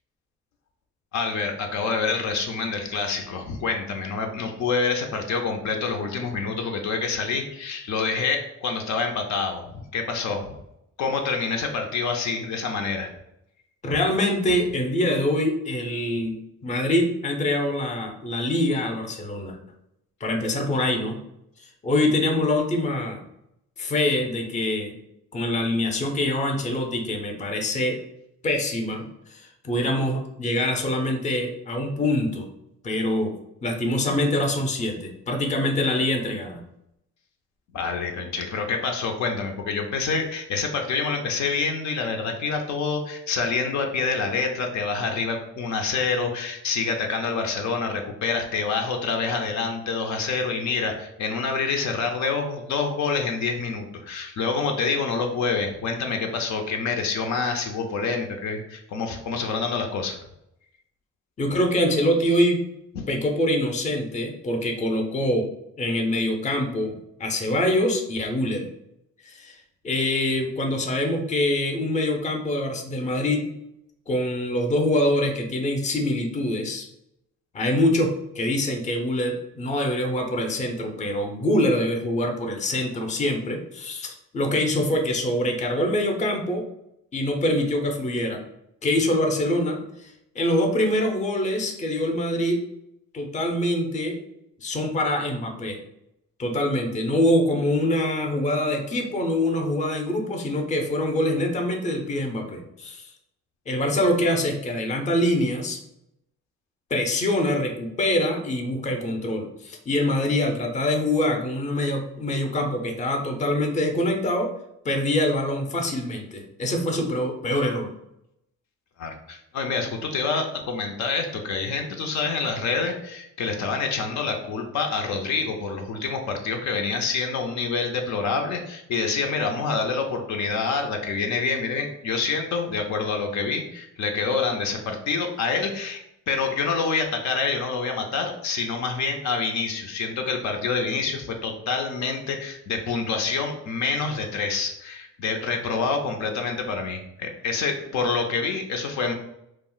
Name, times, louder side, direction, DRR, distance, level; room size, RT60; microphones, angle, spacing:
voice 1, 1.1-10.6 11.0-13.1 37.7-60.2 62.9-63.1 119.0-136.0 136.3-149.1, left 4 dB, 65° left, 3 dB, 0.5 m, -27 dB
voice 2, 13.8-16.3 16.6-19.6 20.2-21.2 21.8-23.2 23.8-24.9 25.3-28.0 28.4-32.5 32.8-33.3 33.6-36.6 61.4-62.6 63.1-65.5 65.8-68.7 69.2-69.6 69.8-73.4 74.1-76.8 77.5-78.1 78.3-86.6 87.1-88.4 88.8-92.6 93.1-94.2 94.6-95.8 96.4-103.1 103.7-105.8 106.9-114.5 114.8-117.9, left 1 dB, 25° left, 3 dB, 0.5 m, -24 dB
2.4 x 2.1 x 3.7 m, 0.80 s
cardioid pair, 90°, 30 cm